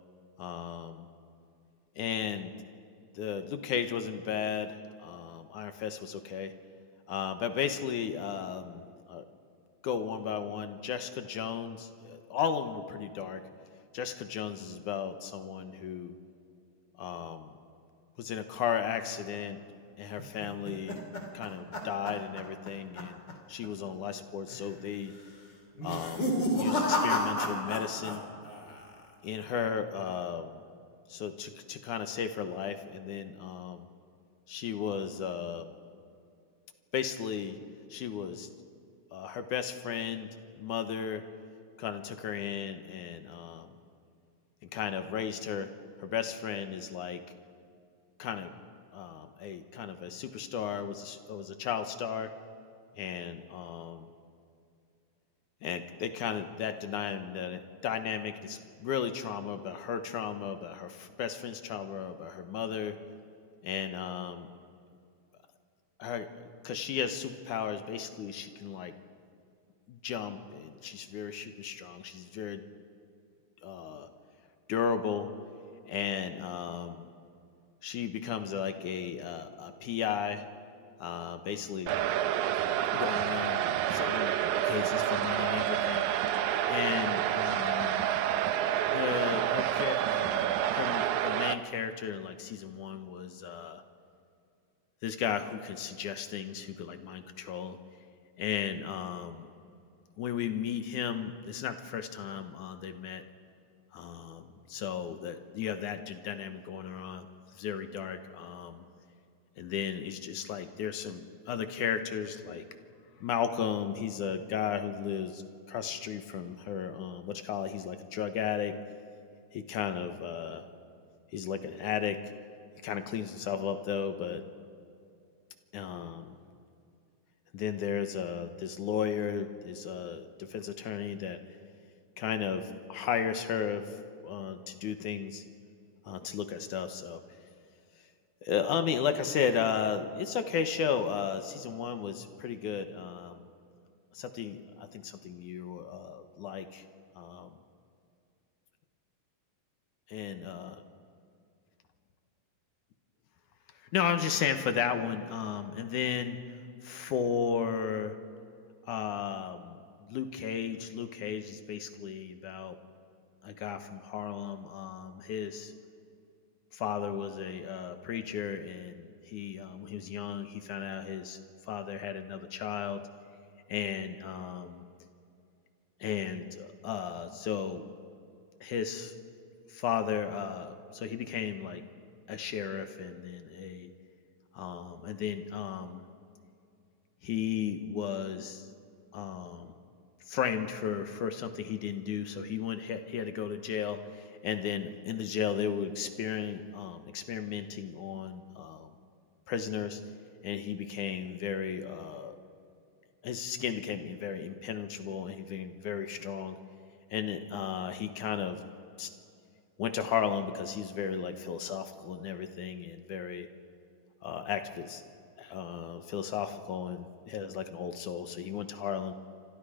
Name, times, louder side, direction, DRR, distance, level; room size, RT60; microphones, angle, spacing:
voice 1, 0.4-1.1 2.0-2.5 3.1-6.5 7.1-9.3 9.8-13.4 13.9-16.2 17.0-17.6 18.2-19.6 20.0-21.0 21.3-23.2 23.5-25.1 25.8-28.2 29.2-30.6 31.1-33.9 34.5-35.8 36.9-37.6 37.9-38.5 39.1-40.3 40.6-41.3 41.8-43.8 44.7-45.7 46.0-47.2 48.2-48.5 48.9-52.3 53.0-54.1 55.6-63.0 63.6-64.5 66.0-69.0 69.9-72.6 73.6-74.1 74.7-75.3 75.9-77.1 77.8-80.5 81.0-82.0 82.9-83.6 83.9-84.4 84.6-86.1 86.7-88.1 88.9-93.8 95.0-97.8 98.4-99.5 100.2-103.2 103.9-107.3 107.5-108.9 109.6-112.6 113.2-115.4 115.7-118.8 119.5-120.6 121.3-122.2 122.8-124.4 125.7-126.4 127.5-131.4 132.2-135.4 136.0-137.2 138.4-143.4 144.1-146.8 147.2-147.5 150.1-150.8 153.9-156.4 156.8-158.2 158.9-162.8 163.4-165.7 166.7-171.4 171.7-173.1 173.7-174.8 176.0-177.8 178.6-179.1 179.7-181.8 182.3-183.9 184.5-186.0 187.2-188.7 189.1-189.7 190.3-198.9 199.5-200.0 200.4-202.4 203.2-206.6 207.1-208.6 209.0-209.1 209.8-213.5 214.2-215.0 215.4-219.1, left 8 dB, 80° left, 9 dB, 2.7 m, -35 dB
sound 1, 20.2-22.7 23.0-23.3 23.6-23.7 24.5-24.9 25.8-28.2 28.4-29.0, left 1 dB, 35° left, 3.2 m, -31 dB
sound 2, 81.9-91.5, right 11 dB, 75° right, 2.2 m, -29 dB
28.0 x 25.5 x 5.1 m, 2.4 s
omnidirectional pair, 3.6 m